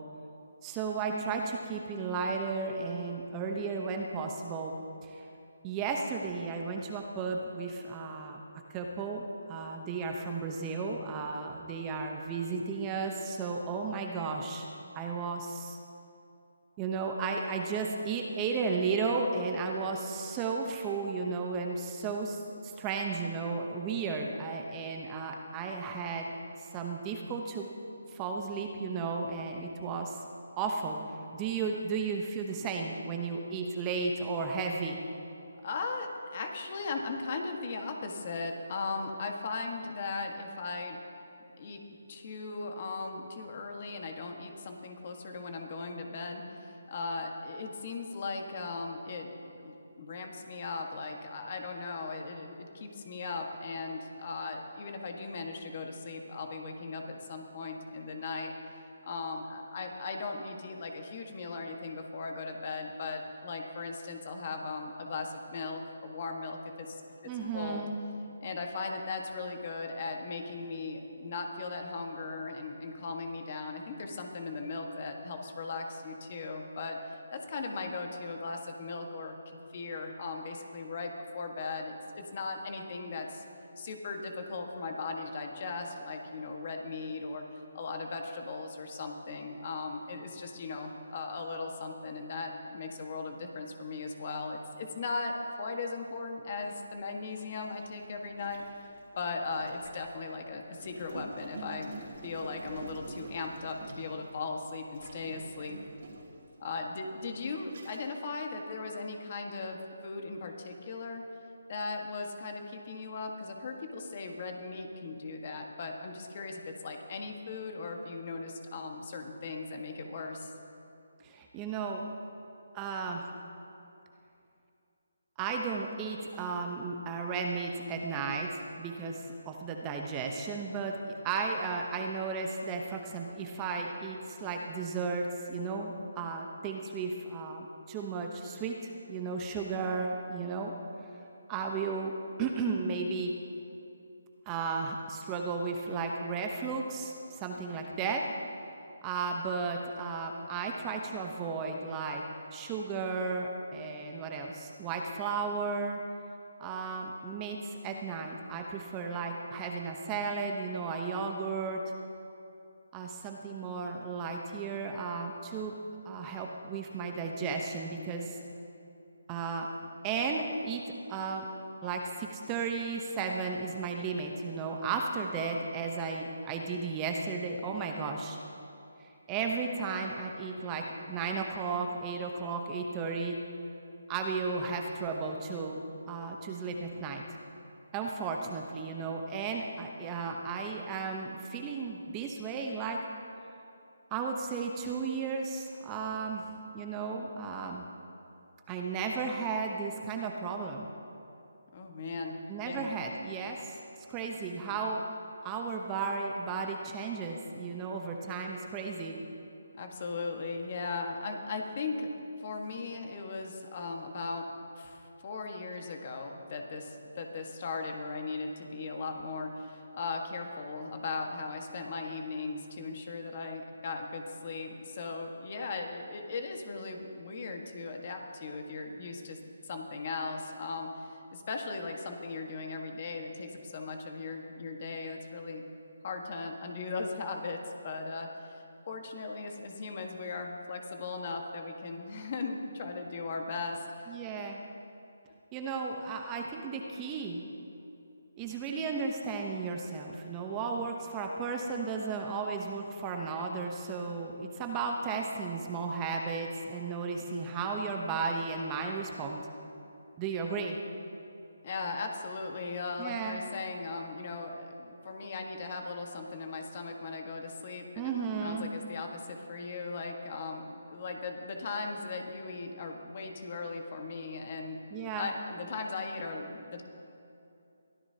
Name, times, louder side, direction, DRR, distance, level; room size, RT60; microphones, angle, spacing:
voice 1, 0.6-4.7 5.0-5.3 5.6-8.4 8.7-14.7 14.9-15.8 16.8-26.3 26.6-27.7 28.1-30.2 30.6-31.0 31.3-35.0 67.2-68.0 121.2-122.0 122.7-123.3 125.4-131.0 131.2-138.8 139.1-140.7 141.5-143.3 144.5-148.3 149.0-152.2 152.5-156.0 156.6-161.9 162.9-165.8 166.0-168.4 169.3-169.7 170.0-171.5 171.8-178.4 179.3-183.4 184.1-185.8 186.1-187.2 187.9-193.0 194.1-196.5 196.7-197.8 198.7-200.9 202.5-203.8 204.1-205.0 205.4-209.2 244.1-244.6 245.5-247.4 248.4-259.5 260.2-260.8 263.0-263.4 268.0-268.7 274.9-275.3, right 4 dB, 20° right, 2 dB, 0.9 m, -34 dB
voice 2, 35.6-41.0 41.6-41.8 42.1-67.0 67.5-67.8 68.4-83.4 83.8-98.6 99.2-102.0 102.2-105.8 106.6-111.2 111.7-120.5 201.7-202.9 209.7-212.1 212.4-214.5 214.7-235.6 236.0-244.1 261.6-268.1 268.4-276.8, left 3 dB, 45° left, 3 dB, 1.6 m, -38 dB
Gurgling, 96.5-96.6 97.3-100.1 100.7-104.3 104.9-106.4 107.1-107.2 107.6-108.2, right 2 dB, 55° right, 2.7 m, -47 dB
22.5 x 14.0 x 2.9 m, 2.7 s
figure-of-eight pair, 155°, 0 cm